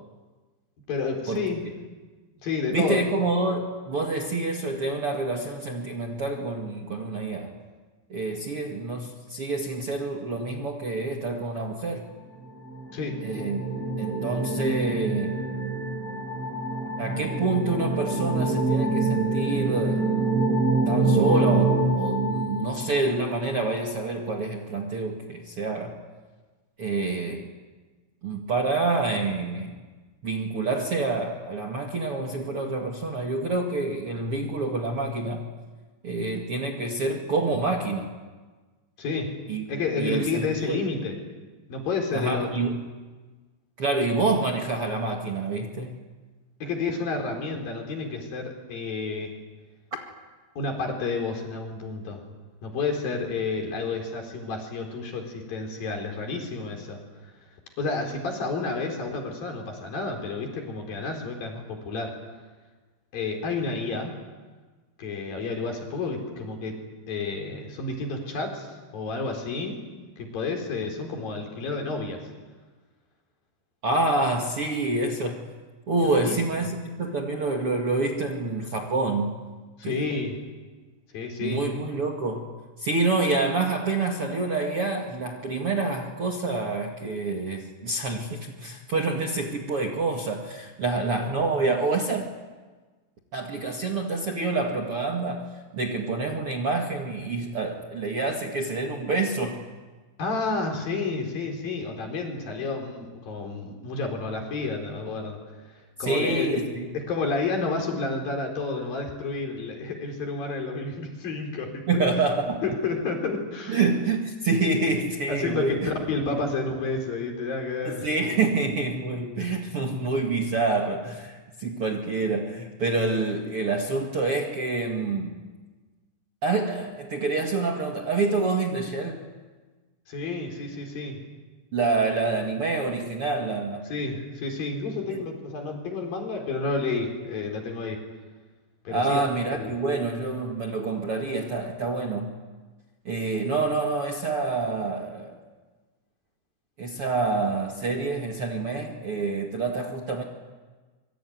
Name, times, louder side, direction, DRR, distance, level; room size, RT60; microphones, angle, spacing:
voice 1, 0.9-1.7 2.4-3.1 12.9-13.2 39.0-39.4 39.7-41.2 41.7-42.7 46.6-49.4 50.6-52.2 52.6-57.0 57.8-62.2 63.1-64.2 65.0-66.8 67.1-69.8 70.2-72.2 76.1-76.6 79.8-80.4 81.1-81.7 100.2-105.4 105.7-106.5 106.9-111.8 112.6-113.8 115.3-118.1 130.1-131.2 133.9-138.0 138.9-139.2 139.5-139.7, left 3 dB, 55° left, 2 dB, 5.9 m, -30 dB
voice 2, 2.7-7.5 8.1-12.1 13.2-13.6 14.0-15.4 17.0-20.1 20.9-26.0 26.8-27.5 28.2-29.8 30.2-35.5 36.0-38.1 39.5-40.9 42.1-42.8 43.8-45.9 73.8-75.5 75.9-79.3 79.8-80.1 81.4-82.5 82.8-92.3 93.3-95.5 95.7-99.7 106.0-106.9 111.9-112.6 113.7-115.9 116.3-116.5 117.8-125.4 126.4-129.3 131.7-133.9 135.1-135.2 138.9-142.3 143.1-145.3 146.8-150.2, right 3 dB, 40° right, 1 dB, 2.3 m, -27 dB
sound 1, 12.4-23.2, right 3 dB, 20° left, 4.2 m, -26 dB
25.5 x 24.0 x 9.5 m, 1.3 s
omnidirectional pair, 4.9 m